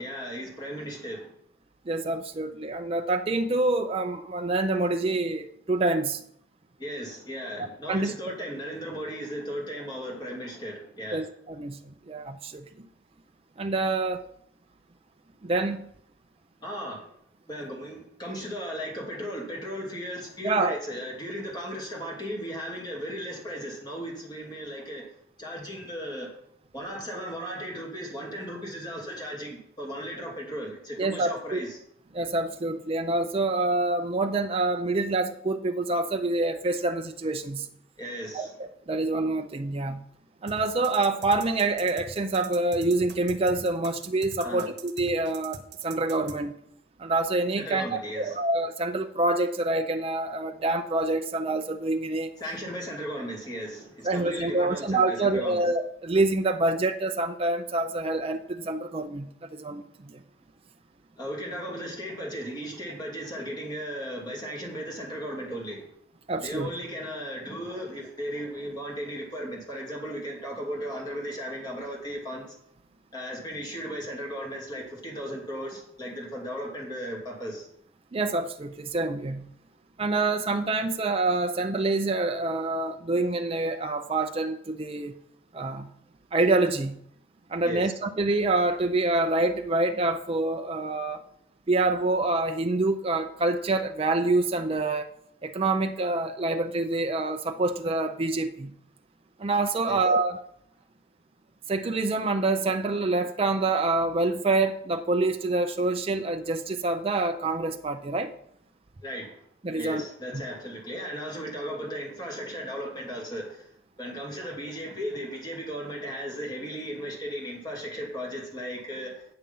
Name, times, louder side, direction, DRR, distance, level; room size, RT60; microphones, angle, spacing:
voice 1, 0.0-1.3 6.8-11.3 16.6-17.1 17.5-25.1 25.4-26.3 26.7-31.8 38.0-38.5 44.4-44.7 47.5-48.4 52.4-55.6 61.2-65.9 66.4-72.5 73.1-77.7 87.6-87.9 99.8-100.0 109.0-109.4 109.7-113.7 114.0-119.2, equal, 20° left, -1 dB, 2.7 m, -36 dB
voice 2, 1.9-6.2 7.9-8.1 11.1-12.6 13.6-14.2 15.4-15.9 20.4-20.8 31.0-31.6 32.1-37.7 38.3-40.0 40.4-46.5 47.0-52.3 54.0-60.2 66.3-66.7 78.1-79.5 80.0-85.1 85.5-85.9 86.3-87.0 87.5-91.2 91.7-95.1 95.4-98.7 99.4-100.4 101.7-108.3 109.6-110.0 110.3-110.4, right 2 dB, 30° right, 6 dB, 0.5 m, -26 dB
sound 1, 40.5-46.4, right 5 dB, 60° right, 1.1 m, -42 dB
8.7 x 7.0 x 5.4 m, 0.70 s
head